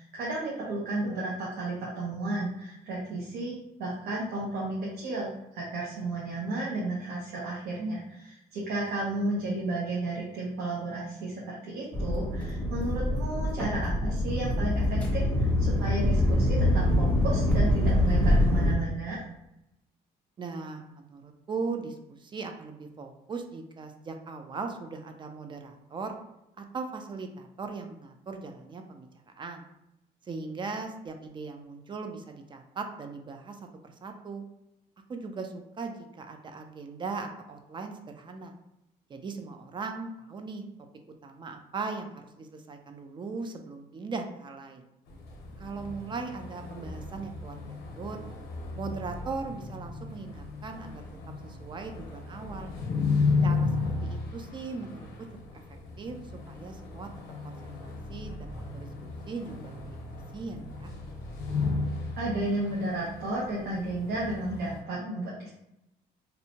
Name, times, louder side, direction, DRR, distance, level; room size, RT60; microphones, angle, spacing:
voice 1, 0.0-19.3 62.2-65.5, right 2 dB, 70° right, -4 dB, 0.7 m, -33 dB
sound 1, 11.9-18.7, left 1 dB, 5° left, 0.6 m, -25 dB
voice 2, 20.4-26.1 26.6-29.1 29.4-29.6 30.3-33.6 33.8-34.4 35.1-38.5 39.1-40.6 41.2-44.8 45.6-48.2 48.8-51.0 51.4-52.7 53.4-55.1 55.5-55.6 56.0-56.2 56.5-57.1 57.4-59.8 60.3-60.9, right 4 dB, 30° right, 5 dB, 0.3 m, -39 dB
sound 2, 45.1-64.8, left 4 dB, 85° left, 0.7 m, -34 dB
2.7 x 2.1 x 2.7 m, 0.85 s
cardioid pair, 110°, 17 cm